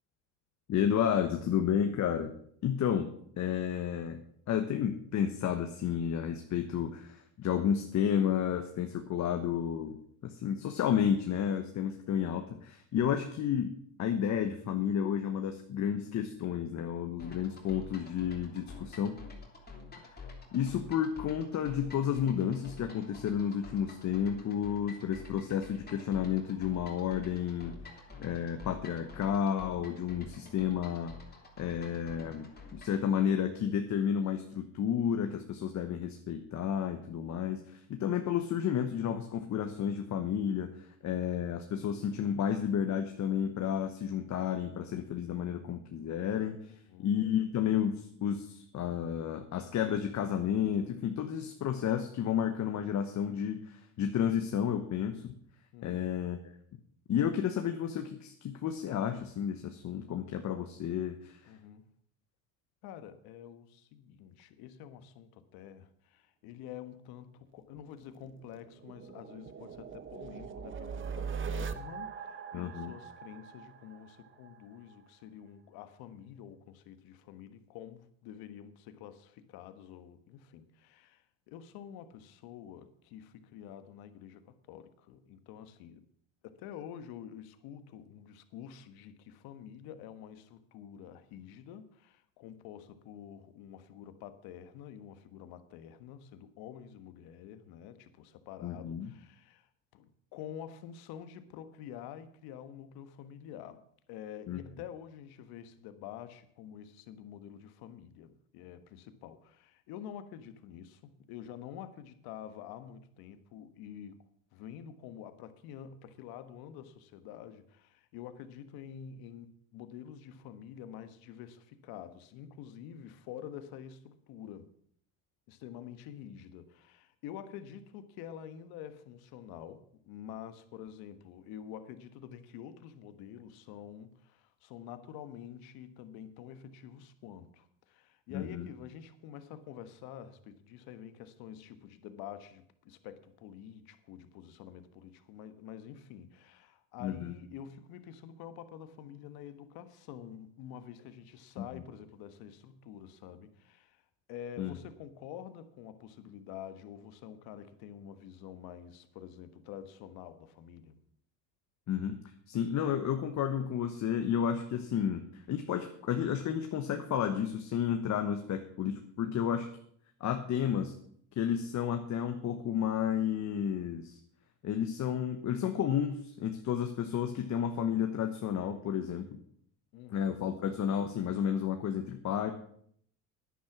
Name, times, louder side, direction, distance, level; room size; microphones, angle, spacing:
voice 1, 0.7-2.3 2.6-4.2 4.5-13.7 14.0-19.2 20.5-31.2 31.6-46.6 47.0-55.3 55.8-56.5 57.1-61.5 72.5-72.9 98.6-99.1 104.5-104.6 138.3-138.7 147.0-147.4 151.7-151.8 154.6-154.8 161.9-162.2 162.5-169.6 170.2-170.9 171.4-174.2 174.6-179.4 180.1-182.5, left 9 dB, 45° left, 1.2 m, -31 dB
sound 1, 17.2-33.1, left 4 dB, 25° left, 3.0 m, -49 dB
voice 2, 55.7-56.1 61.5-61.9 62.8-86.0 86.4-103.8 104.1-114.2 114.5-124.7 125.5-154.0 154.3-161.0 169.2-169.5 179.9-180.4, left 9 dB, 65° left, 1.4 m, -48 dB
sound 2, 67.7-74.6, right 6 dB, 30° right, 1.0 m, -41 dB
10.0 x 10.0 x 6.1 m
supercardioid pair, 90°, 40 cm